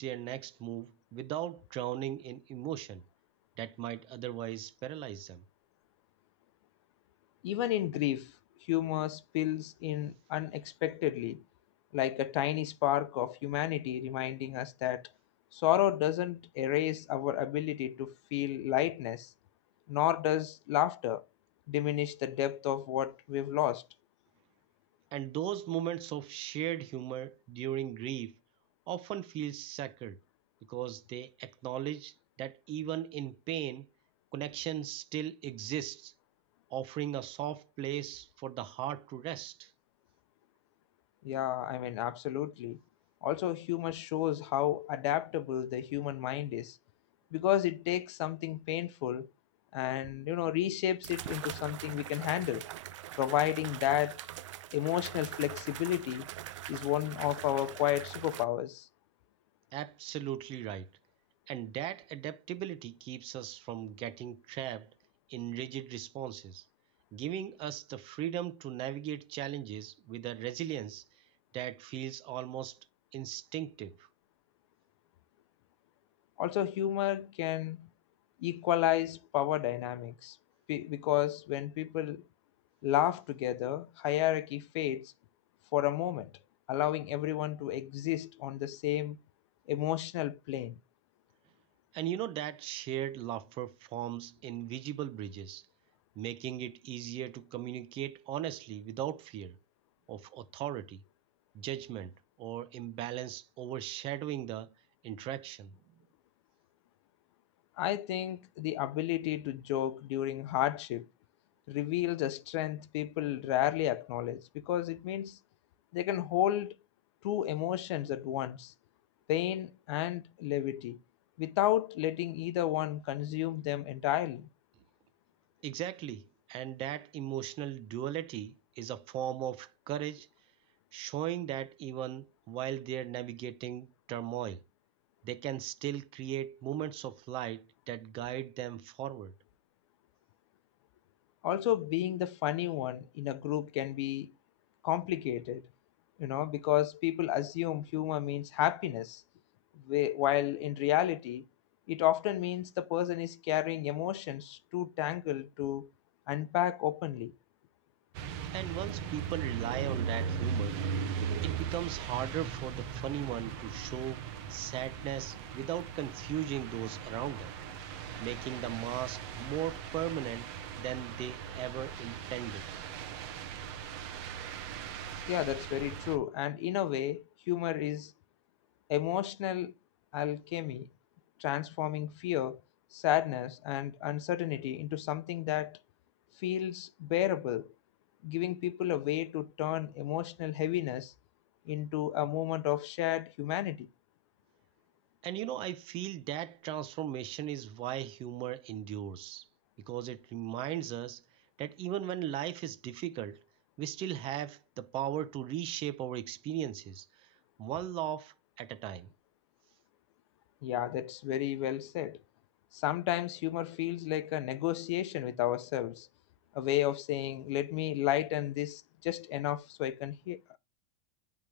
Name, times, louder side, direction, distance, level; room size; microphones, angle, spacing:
voice 1, 0.0-3.0 3.6-5.4 25.1-28.4 28.9-30.2 30.7-33.9 34.3-36.1 36.7-39.7 59.7-60.9 61.5-64.9 65.3-66.6 67.1-71.0 71.5-72.8 73.1-74.1 91.9-95.7 96.2-99.6 100.1-101.0 101.5-104.7 105.0-105.7 125.6-130.3 130.9-134.6 135.2-139.3 158.5-160.8 161.4-167.6 168.2-172.7 195.2-199.5 199.8-201.2 201.6-203.4 203.8-209.1, right 12 dB, 35° right, 0.6 m, -38 dB
voice 2, 7.4-8.3 8.7-11.4 11.9-15.0 15.5-19.3 19.9-21.3 21.7-23.8 41.2-42.8 43.2-46.8 47.3-49.3 49.7-52.7 53.2-54.2 54.7-56.3 56.7-58.9 76.4-77.9 78.4-80.4 80.7-82.2 82.8-85.1 85.7-86.3 86.7-89.2 89.7-90.8 107.8-111.1 111.7-115.4 115.9-116.7 117.2-118.7 119.3-121.0 121.4-124.5 141.4-144.3 144.8-145.7 146.2-149.2 149.7-151.4 151.9-155.9 156.3-157.3 175.3-178.1 178.9-179.7 180.1-180.9 181.4-182.6 182.9-185.8 186.4-187.7 188.2-191.1 191.7-193.9 210.6-212.2 212.7-216.1 216.5-220.6, left 13 dB, 70° left, 0.6 m, -32 dB
duck in water, 50.0-50.1 51.0-58.4, right 12 dB, 85° right, 0.5 m, -43 dB
sound 1, 158.1-176.2, right 7 dB, 55° right, 1.1 m, -38 dB
10.0 x 3.6 x 3.2 m
supercardioid pair, 145°, 15 cm